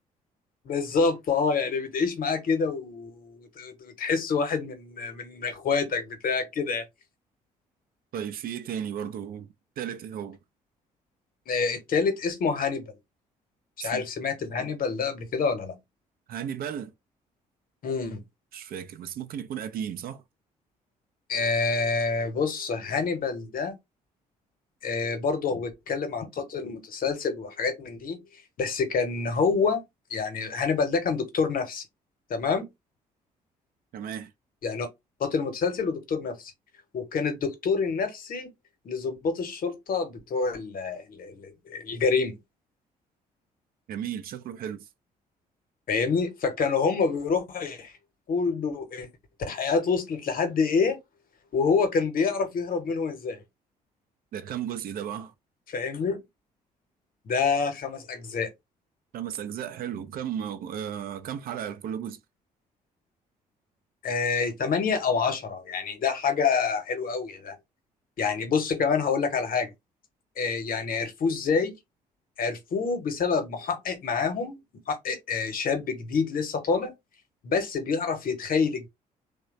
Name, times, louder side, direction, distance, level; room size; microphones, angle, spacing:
voice 1, 0.6-6.8 11.5-12.9 13.8-15.8 17.8-18.2 21.3-23.7 24.8-28.2 28.6-29.8 30.1-31.8 32.3-32.7 34.6-34.9 35.2-36.5 36.9-38.5 38.8-42.3 45.9-47.9 48.3-49.1 49.4-51.0 51.5-53.4 55.7-56.2 57.2-58.5 64.0-67.5 68.2-69.7 70.4-71.7 72.4-74.6 74.9-76.9 77.4-78.9, left 5 dB, 45° left, 0.9 m, -27 dB
voice 2, 8.1-9.5 9.8-10.4 13.8-14.0 16.3-16.9 18.5-20.2 33.9-34.3 43.9-44.9 54.3-55.3 59.1-62.2, right 9 dB, 45° right, 0.4 m, -34 dB
3.1 x 2.1 x 2.9 m
figure-of-eight pair, 45°, 20 cm